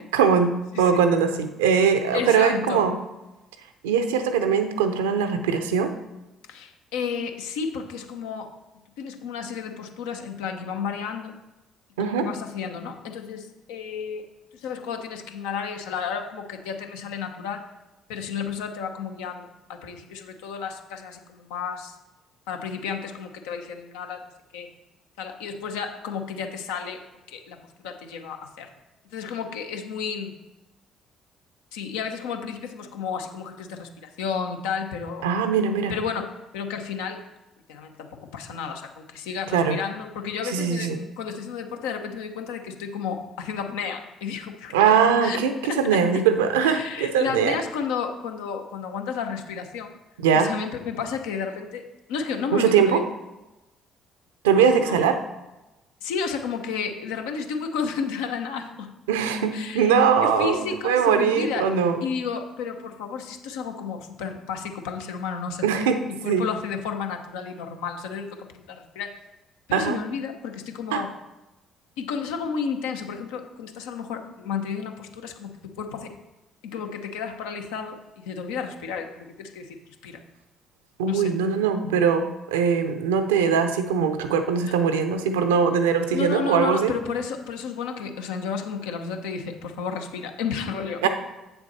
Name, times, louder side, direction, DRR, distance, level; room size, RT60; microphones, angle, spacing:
voice 1, 0.1-3.0 3.8-5.9 12.0-12.3 35.2-36.0 39.5-39.8 40.5-41.0 44.7-47.6 50.2-50.5 52.5-53.0 54.4-55.2 59.1-62.0 65.6-66.5 69.7-70.0 70.9-71.0 81.0-86.9 91.0-91.1, right 6 dB, 75° right, 8 dB, 0.6 m, -21 dB
voice 2, 2.1-2.9 6.5-8.5 9.0-11.3 12.0-14.3 14.5-17.6 18.1-21.9 22.5-24.2 24.5-24.7 25.2-27.0 27.3-28.7 29.1-30.3 31.7-35.3 35.9-37.2 37.7-46.0 46.6-49.9 50.3-51.8 52.1-53.0 54.5-55.0 56.0-58.9 59.5-61.7 62.0-65.8 66.1-69.2 69.7-71.1 72.0-76.1 76.6-80.2 81.1-81.3 84.7-84.8 86.1-91.1, left 6 dB, 70° left, 5 dB, 0.8 m, -32 dB
8.0 x 6.9 x 4.2 m, 1.0 s
figure-of-eight pair, 50°, 0 cm